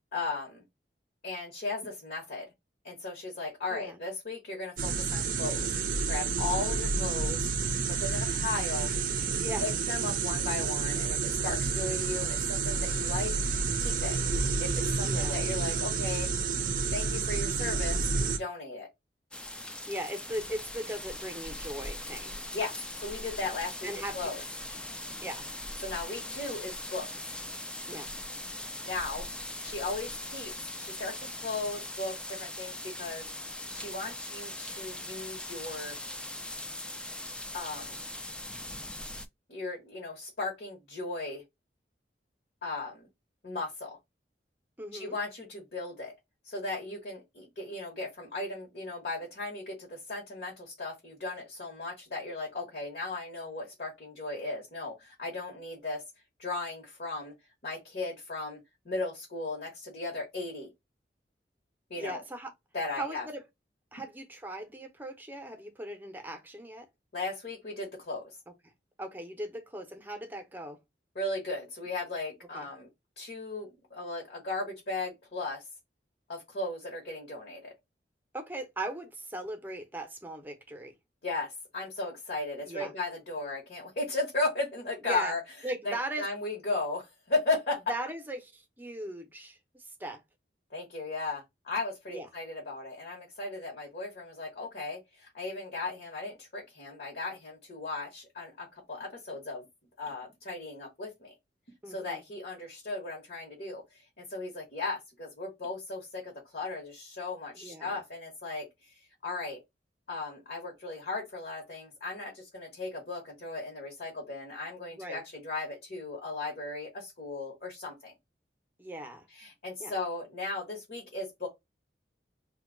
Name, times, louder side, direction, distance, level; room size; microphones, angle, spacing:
voice 1, 0.1-0.6 1.2-2.5 2.8-5.8 6.1-7.5 7.8-8.9 9.6-13.3 13.8-14.2 14.6-16.3 16.9-18.0 18.4-18.9 22.5-23.9 24.1-24.4 25.8-27.2 28.8-29.3 29.6-30.5 30.8-33.3 33.7-36.0 37.5-38.0 39.5-41.4 42.6-43.1 43.4-44.0 44.9-46.1 46.4-56.0 56.4-57.3 57.6-58.6 58.8-60.7 61.9-62.2 62.7-63.3 67.1-68.4 71.1-72.9 73.2-75.6 76.3-77.7 81.2-85.4 85.8-87.8 90.7-99.7 100.0-101.3 101.9-108.9 109.2-109.6 110.1-118.1 119.3-121.5, left 3 dB, 60° left, 1.1 m, -36 dB
voice 2, 3.7-4.0 9.3-9.7 15.0-15.5 19.6-22.3 23.8-24.3 25.2-25.5 27.9-28.1 44.8-45.2 61.9-62.5 62.9-63.4 63.9-66.9 69.0-70.8 72.5-72.7 78.3-80.9 82.6-82.9 85.0-85.3 85.6-86.3 87.9-90.2 92.1-92.3 101.8-102.2 107.5-108.0 114.9-115.2 118.8-119.2 119.8-119.9, right 1 dB, 10° right, 0.7 m, -39 dB
sound 1, 4.8-18.4, right 4 dB, 50° right, 0.5 m, -30 dB
sound 2, 19.3-39.3, left 1 dB, 5° left, 0.3 m, -40 dB
2.8 x 2.3 x 3.8 m
head